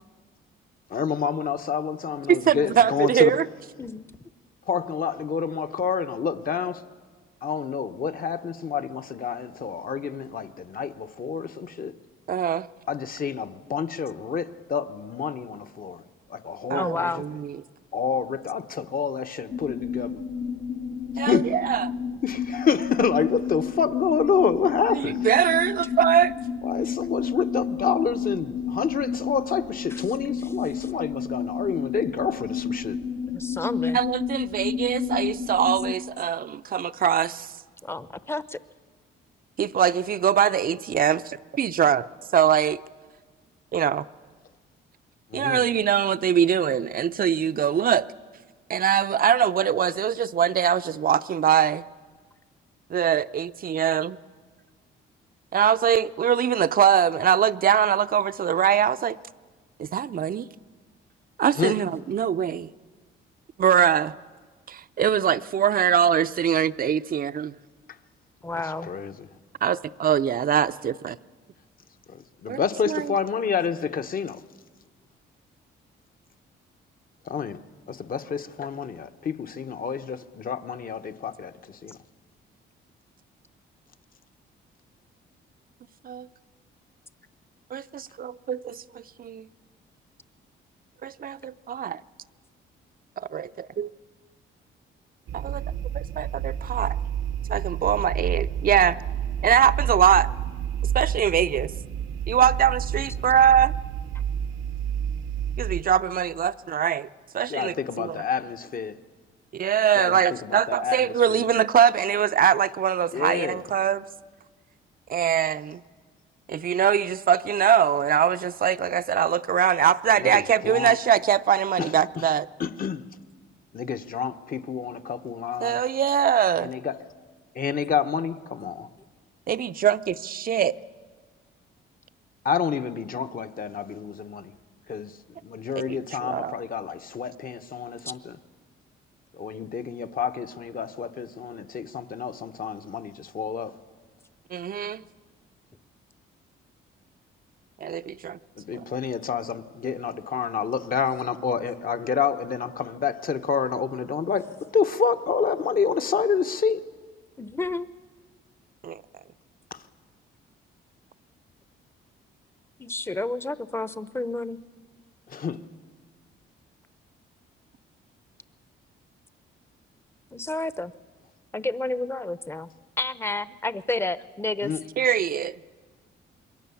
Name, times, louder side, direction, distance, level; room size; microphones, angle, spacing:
voice 1, 0.9-3.3 4.7-6.8 7.4-11.9 12.9-16.0 16.3-17.1 17.9-20.2 21.1-21.5 22.2-25.2 26.6-33.0 45.3-45.6 61.6-61.7 68.5-69.3 72.1-74.4 77.2-77.6 77.9-82.0 103.2-103.3 107.5-108.9 109.9-111.4 113.1-113.6 120.2-121.0 121.8-121.9 122.6-123.0 123.7-125.8 126.6-127.0 127.5-128.9 132.4-134.5 134.9-138.4 139.3-143.7 148.6-156.8 159.7-159.8 165.3-165.6 174.6-174.8, left 6 dB, 45° left, 1.1 m, -28 dB
voice 2, 2.3-3.5 12.3-12.7 16.7-17.6 21.2-21.9 24.9-26.3 33.9-37.5 39.6-42.1 42.3-42.8 43.7-44.0 45.3-48.1 48.7-51.8 52.9-54.2 55.5-59.2 59.8-60.5 61.4-62.7 63.6-64.2 64.7-67.6 69.6-71.2 72.5-72.6 72.9-73.1 86.0-86.3 87.7-89.5 91.0-92.0 93.2-93.9 95.3-95.6 95.9-97.0 97.5-99.0 99.4-100.3 100.9-101.7 102.3-103.7 105.6-107.1 107.3-108.2 109.5-114.1 115.1-115.8 116.5-122.5 125.6-126.7 129.5-130.7 135.9-136.5 144.5-145.0 147.8-148.4 148.7-148.8 158.8-159.0 175.0-175.6, right 9 dB, 45° right, 0.6 m, -22 dB
voice 3, 16.7-17.2 29.9-30.0 33.3-34.0 37.8-38.6 68.4-68.9 138.0-138.1 157.4-157.9 162.8-164.6 170.3-170.9 171.5-172.7 173.0-174.7, left 2 dB, 10° left, 0.8 m, -30 dB
sound 1, 19.5-35.9, left 7 dB, 80° left, 2.2 m, -31 dB
sound 2, 95.3-105.8, right 9 dB, 75° right, 1.0 m, -30 dB
27.5 x 22.0 x 7.1 m
cardioid pair, 90°, 20 cm